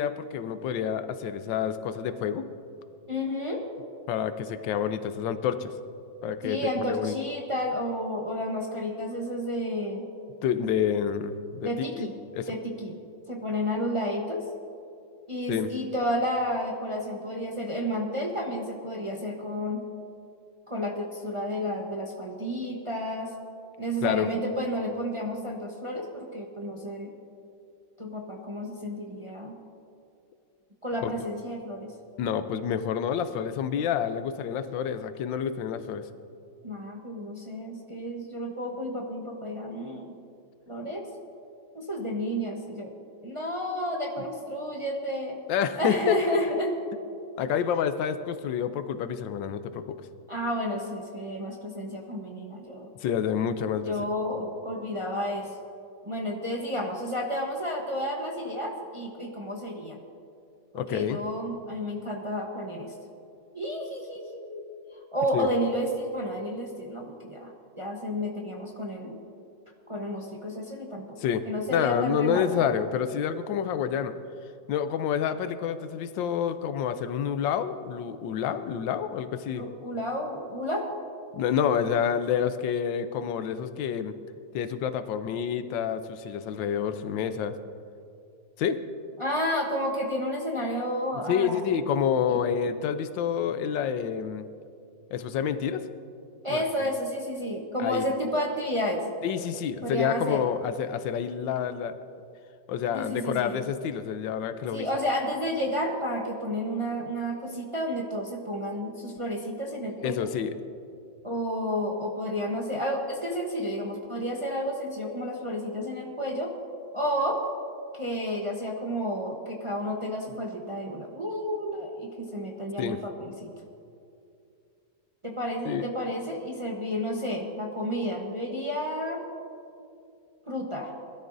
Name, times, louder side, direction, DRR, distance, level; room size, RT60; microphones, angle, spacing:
voice 1, 0.0-2.4 4.1-5.7 6.2-7.1 10.4-12.1 12.3-12.5 15.5-15.7 24.0-24.3 31.0-31.1 32.2-36.1 45.5-46.2 47.4-50.0 53.0-54.0 60.7-61.2 65.3-65.5 71.2-71.4 71.7-74.1 74.7-79.6 81.3-84.1 84.5-87.6 88.6-88.8 91.3-94.4 95.1-95.8 96.5-96.6 97.8-98.0 99.2-102.0 102.7-104.8 110.0-110.6 122.8-123.0 125.6-125.8, left 8 dB, 85° left, 11 dB, 1.4 m, -28 dB
voice 2, 3.1-3.6 6.4-10.1 11.6-12.1 12.5-13.0 13.3-14.4 15.3-19.8 20.7-23.3 23.8-27.1 28.0-29.5 30.8-31.9 36.6-40.1 40.7-41.1 41.7-42.9 43.2-45.4 45.8-46.7 50.3-52.9 53.7-55.5 56.0-60.0 60.7-62.9 63.5-64.6 64.9-69.2 69.9-71.2 71.4-72.7 79.5-80.9 89.2-91.6 92.3-92.4 96.4-99.0 99.8-100.4 102.9-103.6 104.7-110.3 111.2-116.5 116.9-117.4 117.9-123.5 125.2-129.2 130.5-130.9, equal, 25° right, -1 dB, 0.8 m, -31 dB
21.0 x 12.5 x 2.6 m, 2.5 s
omnidirectional pair, 2.0 m